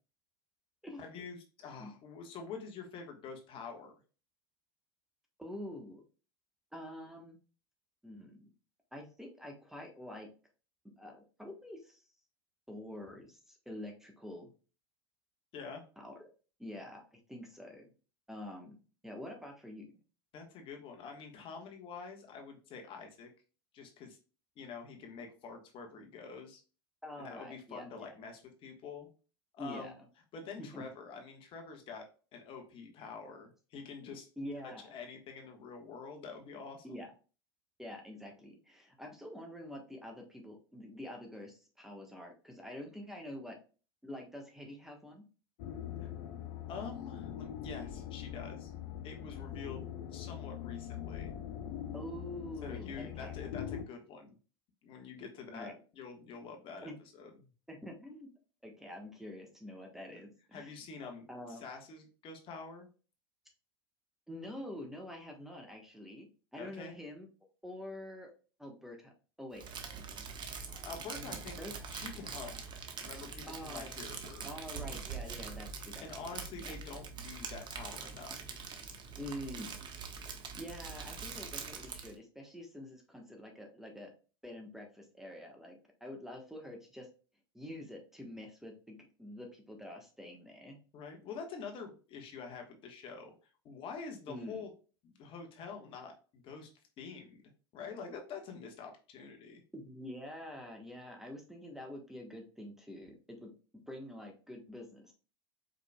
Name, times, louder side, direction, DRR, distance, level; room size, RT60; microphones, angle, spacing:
voice 1, 1.0-4.0 15.5-15.8 20.3-23.3 23.7-24.2 24.6-26.6 27.2-29.1 29.5-29.9 30.3-32.0 32.3-34.3 34.6-37.0 46.0-46.1 46.7-48.7 49.0-51.3 52.6-54.4 54.8-57.3 60.5-62.9 66.6-67.0 70.7-71.6 71.9-72.7 73.0-74.5 76.0-78.4 90.9-93.3 93.6-94.7 95.0-96.7 97.0-99.6, left 5 dB, 45° left, 3 dB, 1.4 m, -46 dB
voice 2, 5.4-6.0 6.7-7.4 8.0-8.5 8.9-10.3 11.0-12.0 12.7-14.5 16.0-16.2 16.6-17.9 18.3-18.8 19.0-19.9 27.0-28.1 29.6-29.9 30.6-30.8 34.4-34.9 36.8-37.1 37.8-43.6 44.0-45.2 51.9-53.4 55.5-55.8 56.8-57.0 57.7-58.3 58.6-60.7 61.0-61.6 64.3-66.3 66.5-67.3 67.6-68.3 68.6-69.1 69.4-69.6 71.6-71.7 73.5-73.9 74.4-76.7 79.2-79.8 80.6-84.1 84.4-87.1 87.5-90.8 94.3-94.6 99.7-103.5 103.9-105.1, left 1 dB, 5° right, 1 dB, 1.2 m, -46 dB
sound 1, 45.6-53.8, left 10 dB, 60° left, 0.7 m, -42 dB
Crumpling crinkling, 69.6-82.2, right 5 dB, 35° right, 1.0 m, -44 dB
sound 2, 69.8-72.9 73.4-74.0 74.7-75.7, right 7 dB, 65° right, 0.7 m, -49 dB
5.0 x 4.4 x 2.3 m, 0.35 s
hypercardioid pair, 90°, 13 cm